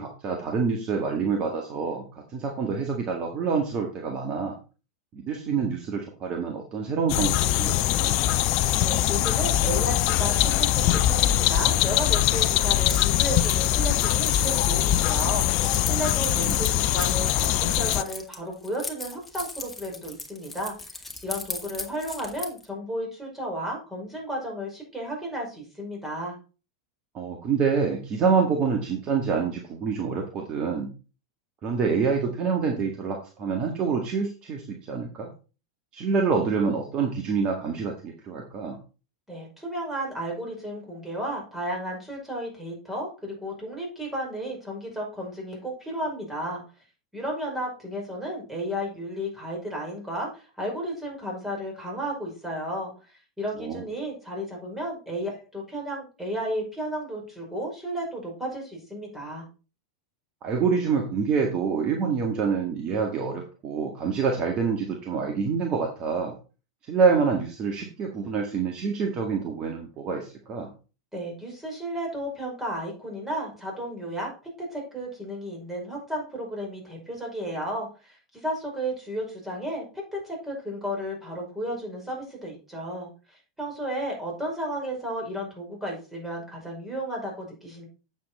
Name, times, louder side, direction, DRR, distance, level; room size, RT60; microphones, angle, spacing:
voice 1, 0.0-4.6 5.1-8.2 16.3-16.6 27.1-30.9 31.6-35.3 35.9-38.8 53.6-53.8 60.4-66.3 66.8-70.7, right 5 dB, 35° right, 2 dB, 1.9 m, -27 dB
sound 1, 7.1-18.0, left 13 dB, 45° left, 0.5 m, -22 dB
voice 2, 8.8-20.8 21.2-26.4 39.3-46.6 47.1-52.9 53.4-59.5 71.1-74.3 74.6-79.8 80.1-87.9, equal, 5° right, -1 dB, 5.6 m, -33 dB
Keys jangling, 12.9-22.7, left 3 dB, 10° left, 1.9 m, -37 dB
8.5 x 7.4 x 4.2 m, 0.34 s
figure-of-eight pair, 90°, 2 cm